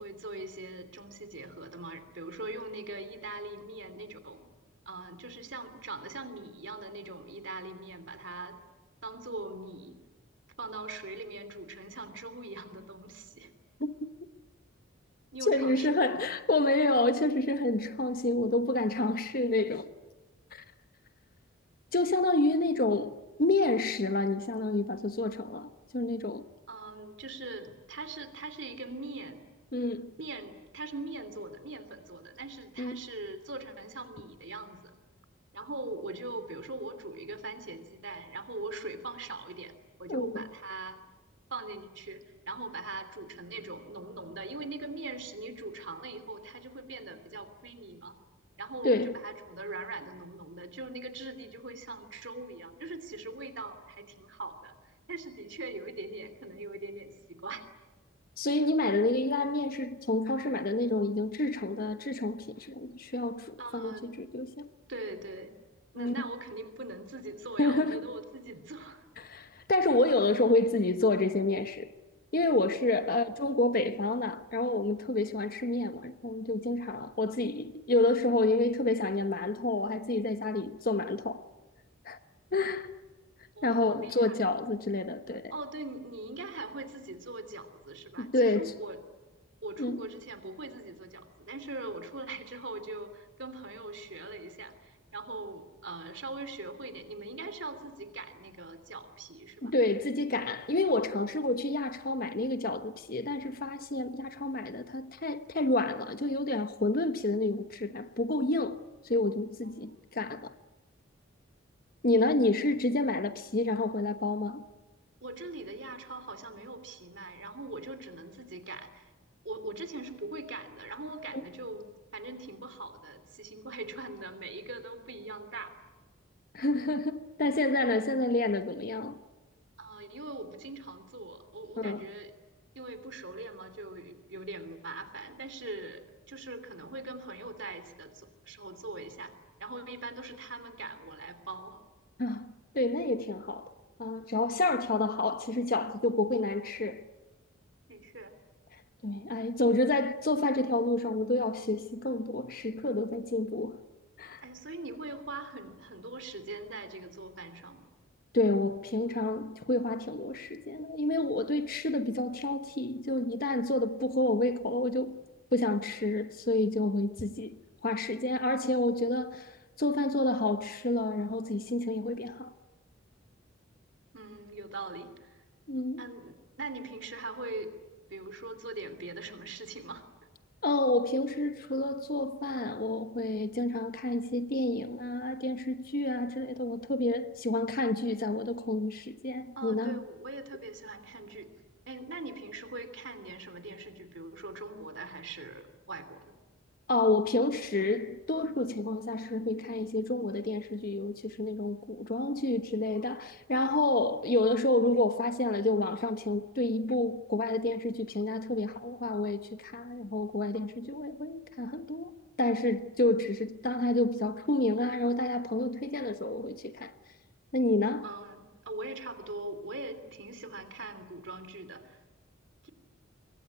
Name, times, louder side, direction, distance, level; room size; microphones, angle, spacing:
voice 1, 0.0-4.5 4.9-8.6 9.0-10.0 10.6-13.5 15.3-16.3 26.7-29.5 30.2-35.0 35.5-39.7 40.0-41.0 41.5-48.2 48.6-57.6 63.6-64.1 64.9-65.5 65.9-69.0 73.1-73.4 83.6-84.4 85.5-89.0 89.6-99.7 109.6-109.7 115.2-119.1 119.4-125.7 129.8-132.3 132.7-139.3 139.6-141.8 147.9-148.4 154.4-157.9 174.1-175.4 176.0-177.8 178.1-180.1 189.6-191.5 191.9-196.3 218.0-222.0 222.6-222.7, right 2 dB, 70° right, 3.0 m, -41 dB
voice 2, 13.8-14.1 15.5-19.9 20.5-20.6 21.9-26.4 29.7-30.1 32.8-33.0 40.1-40.4 48.8-49.2 58.4-64.7 66.0-66.1 67.6-68.0 69.2-71.9 72.3-81.4 82.0-82.2 82.5-82.9 83.6-85.5 88.2-88.7 89.8-90.0 99.6-108.8 109.0-110.5 112.0-114.6 121.3-121.4 126.5-129.2 131.8-132.1 142.2-143.7 144.0-147.1 148.7-153.8 154.2-154.4 158.3-165.2 165.5-172.5 175.7-176.0 180.6-190.0 196.9-212.1 212.4-216.9 217.5-218.1, left 2 dB, 45° left, 1.0 m, -29 dB
26.0 x 23.0 x 9.8 m
head